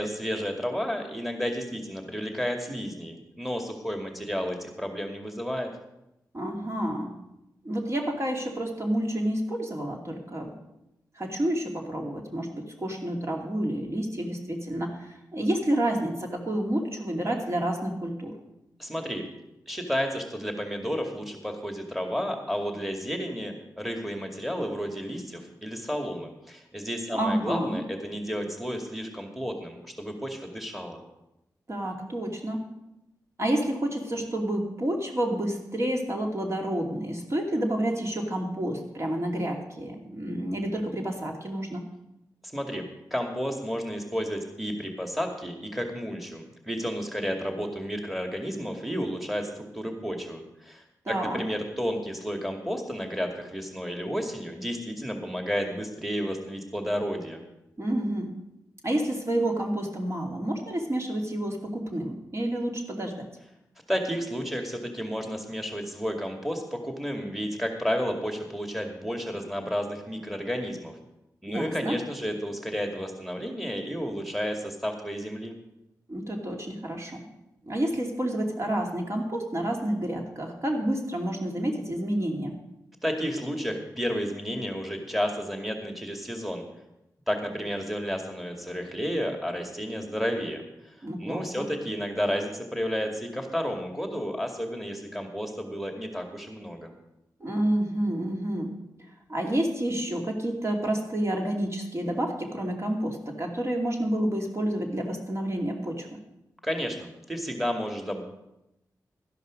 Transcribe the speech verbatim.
Свежая трава иногда действительно привлекает слизней, но сухой материал этих проблем не вызывает. Ага. Вот я пока еще просто мульчу не использовала, только хочу еще попробовать, может быть, скошенную траву или листья действительно. Есть ли разница, какую мульчу выбирать для разных культур? Смотри, считается, что для помидоров лучше подходит трава, а вот для зелени рыхлые материалы вроде листьев или соломы. Здесь самое Ага, главное — это не делать слой слишком плотным, чтобы почва дышала. так, точно. А если хочется, чтобы почва быстрее стала плодородной, стоит ли добавлять еще компост прямо на грядке? М, Или только при посадке нужно? Смотри, компост можно использовать и при посадке, и как мульчу, ведь он ускоряет работу микроорганизмов и улучшает структуры почвы. Так, Так. например, тонкий слой компоста на грядках весной или осенью действительно помогает быстрее восстановить плодородие. Мгм. А если своего компоста мало, можно ли смешивать его с покупным? Или лучше подождать? В таких случаях все-таки можно смешивать свой компост с покупным, ведь, как правило, почва получает больше разнообразных микроорганизмов. Ну и, Ясно. конечно же, это ускоряет восстановление и улучшает состав твоей земли. Вот это очень хорошо. А если использовать разный компост на разных грядках, как быстро можно заметить изменения? В таких случаях первые изменения уже часто заметны через сезон. Так, например, земля становится рыхлее, а растения здоровее. Ну, Но классно. все-таки иногда разница проявляется и ко второму году, особенно если компоста было не так уж и много. Мгм, мгм. А есть еще какие-то простые органические добавки, кроме компоста, которые можно было бы использовать для восстановления почвы? Конечно, ты всегда можешь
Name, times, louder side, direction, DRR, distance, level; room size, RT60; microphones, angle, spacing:
voice 1, 0.0-5.7 18.8-19.2 19.7-31.0 42.4-57.4 63.9-71.0 71.4-75.5 83.0-86.6 87.3-90.9 91.2-96.9 106.6-108.2, equal, ahead, 3 dB, 2.3 m, -32 dB
voice 2, 6.3-7.1 7.6-10.5 11.2-18.4 27.1-27.8 31.7-32.6 33.4-41.8 51.0-51.4 57.8-58.3 58.8-63.3 71.5-72.0 76.1-77.2 77.6-82.6 91.0-91.7 97.4-98.7 99.3-106.2, right 1 dB, 40° right, 1 dB, 2.6 m, -29 dB
12.5 x 11.0 x 5.2 m, 0.88 s
cardioid pair, 45°, 7 cm